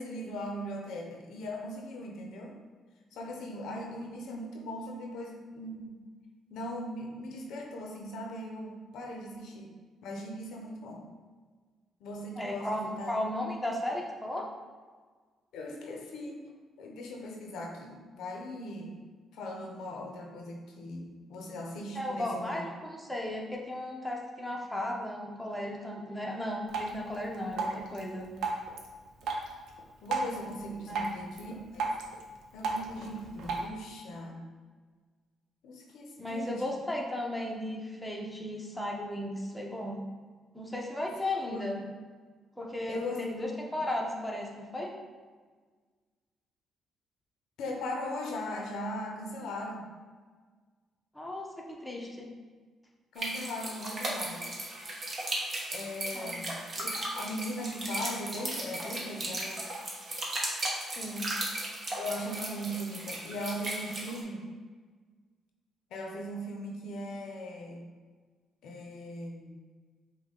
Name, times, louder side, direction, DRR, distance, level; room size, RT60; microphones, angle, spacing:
voice 1, 0.0-2.6 3.1-6.0 6.5-9.7 10.0-11.0 12.0-13.4 15.5-16.4 16.8-19.0 19.3-22.6 30.0-31.9 32.5-34.4 35.6-36.7 41.5-41.7 42.9-43.3 47.6-49.9 53.1-54.5 55.7-56.5 56.8-59.6 62.0-64.5 65.9-67.8 68.6-69.5, left 1 dB, 80° left, 1 dB, 0.6 m, -39 dB
voice 2, 12.4-14.5 21.9-28.3 30.9-31.2 36.2-40.0 40.5-41.8 42.6-44.9 51.1-52.3 56.1-56.4 60.9-61.3, left 1 dB, 5° left, -2 dB, 0.8 m, -35 dB
Drip, 26.7-33.7, right 3 dB, 80° right, 0.6 m, -36 dB
sound 1, 53.2-64.2, right 1 dB, 40° right, 1.0 m, -36 dB
5.3 x 2.2 x 3.7 m, 1.5 s
cardioid pair, 90°, 0 cm